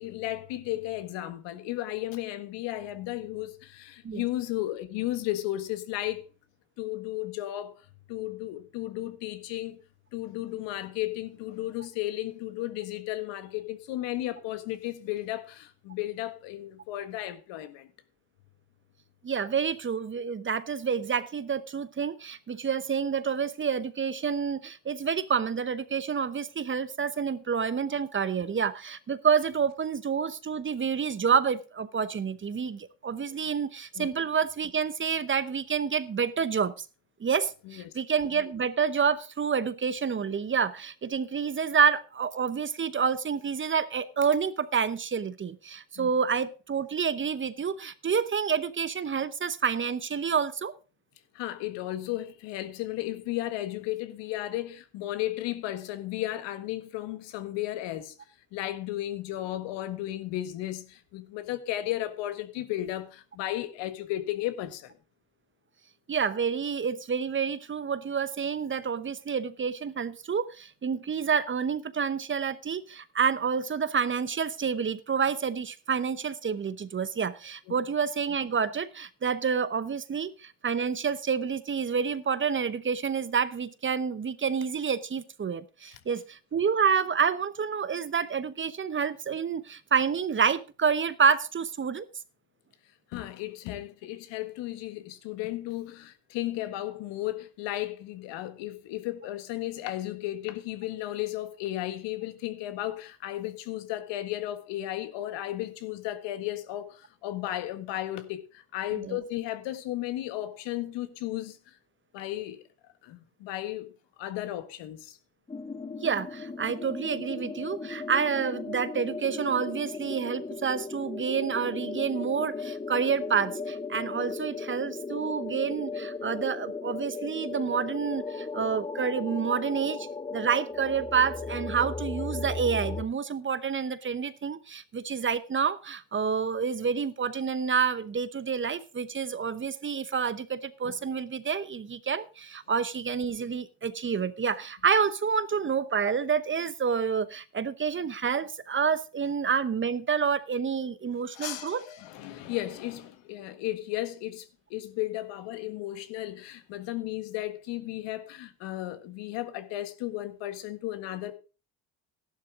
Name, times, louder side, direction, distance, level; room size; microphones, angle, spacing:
voice 1, 0.0-6.3 6.8-7.8 8.1-9.8 10.1-17.9 34.0-34.1 37.7-37.9 46.0-46.1 51.3-58.2 58.5-64.9 77.7-77.8 93.1-111.8 112.1-112.6 113.0-113.9 114.2-115.2 151.3-161.4, left 15 dB, 80° left, 1.7 m, -34 dB
voice 2, 19.2-36.9 37.2-50.7 66.1-92.1 108.9-109.2 116.0-151.8, right 6 dB, 25° right, 0.9 m, -28 dB
sound 1, 115.5-133.1, left 4 dB, 15° left, 0.6 m, -36 dB
13.5 x 11.5 x 3.7 m
cardioid pair, 100°, 44 cm